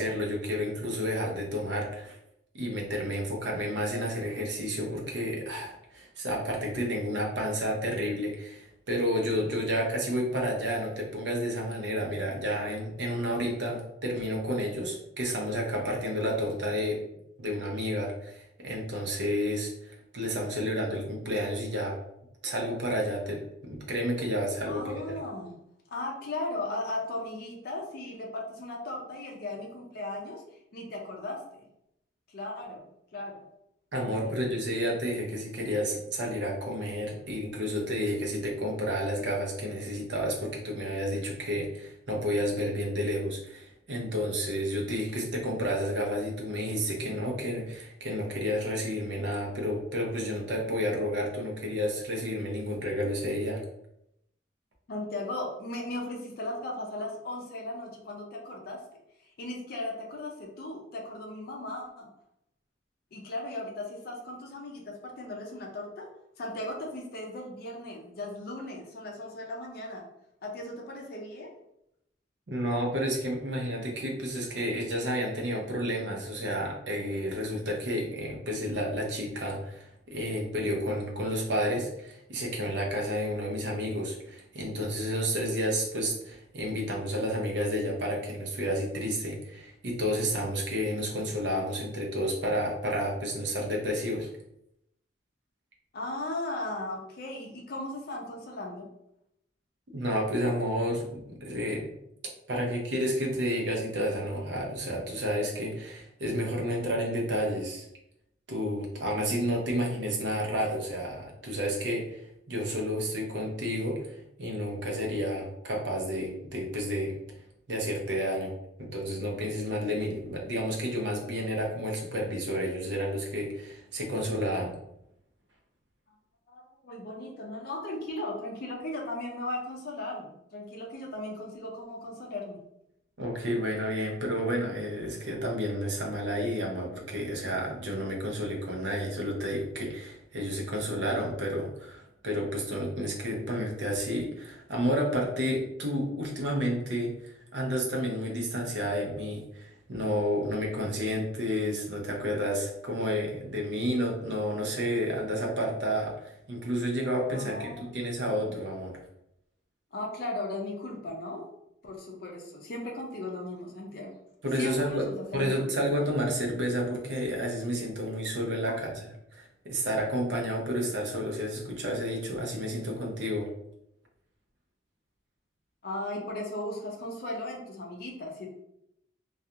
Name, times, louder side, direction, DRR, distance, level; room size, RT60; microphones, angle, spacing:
voice 1, 0.0-2.2 2.5-17.0 17.4-22.0 22.4-25.2 33.9-53.6 72.5-94.3 99.9-101.9 102.5-107.9 108.5-112.2 112.5-117.2 117.7-118.5 118.8-124.7 133.2-158.9 164.4-165.0 165.3-169.1 169.3-173.5, equal, 70° right, -1 dB, 0.6 m, -31 dB
voice 2, 24.7-25.5 25.9-30.4 30.7-31.4 32.3-33.4 34.0-34.4 54.9-58.8 59.4-62.1 63.1-66.1 66.4-70.1 70.4-71.5 95.9-98.9 126.5-132.6 157.3-157.9 158.4-158.5 159.9-161.5 161.8-164.1 164.5-165.7 175.8-178.5, left 2 dB, 55° left, 0 dB, 0.5 m, -37 dB
2.3 x 2.3 x 2.7 m, 0.79 s
head